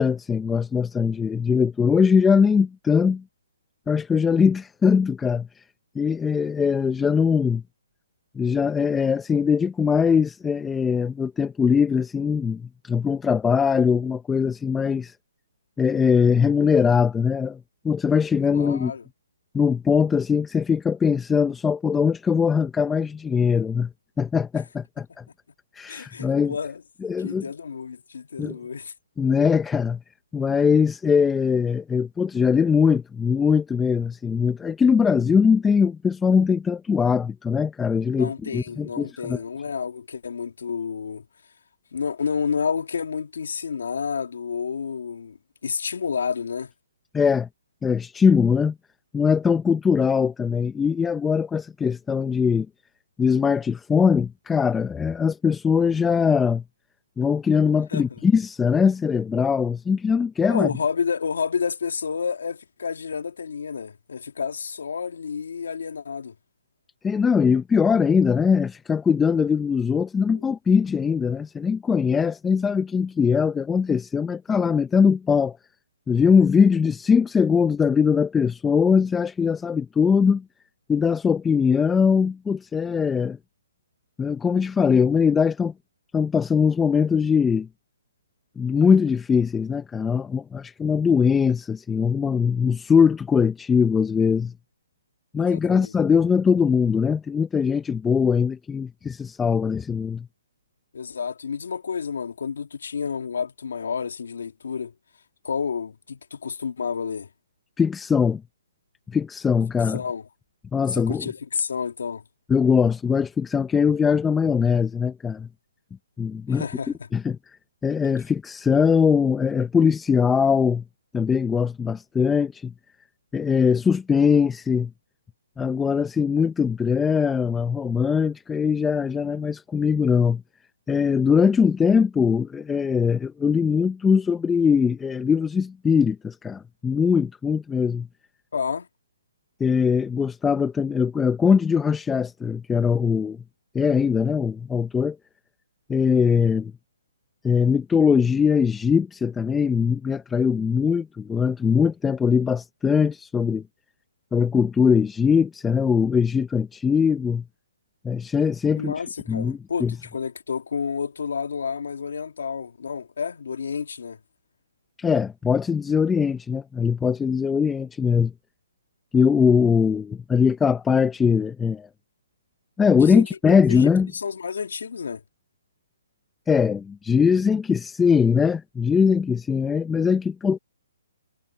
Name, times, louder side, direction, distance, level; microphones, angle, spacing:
voice 1, 0.0-3.2 3.9-5.5 5.9-7.6 8.3-15.1 15.8-17.6 17.8-18.9 19.5-23.9 24.2-25.2 25.7-26.5 27.0-27.4 28.4-28.6 29.2-30.0 30.3-39.4 47.1-47.5 47.8-48.7 49.1-52.7 53.2-56.6 57.2-60.7 67.0-75.6 76.1-80.4 80.9-83.4 84.2-85.7 86.1-87.7 88.6-94.5 95.3-100.3 107.8-108.4 109.1-110.0 110.7-111.3 112.5-115.5 116.2-116.6 117.1-117.4 117.8-120.8 121.1-122.7 123.3-124.9 125.6-130.4 130.9-138.1 139.6-143.4 143.7-145.2 145.9-146.7 147.4-153.6 154.3-157.4 158.0-158.9 159.3-160.0 165.0-168.3 169.1-171.9 172.8-174.1 176.5-180.6, left 6 dB, 10° left, 1.2 m, -21 dB
voice 2, 18.5-19.0 25.9-28.9 38.2-41.2 41.9-45.4 45.6-46.7 57.9-58.0 60.5-66.3 70.3-70.4 95.4-95.9 100.9-104.9 105.4-107.3 109.8-110.3 110.9-112.2 116.5-117.1 138.5-138.9 158.8-164.2 172.9-175.2, left 6 dB, 75° left, 2.6 m, -30 dB
hypercardioid pair, 145°, 0 cm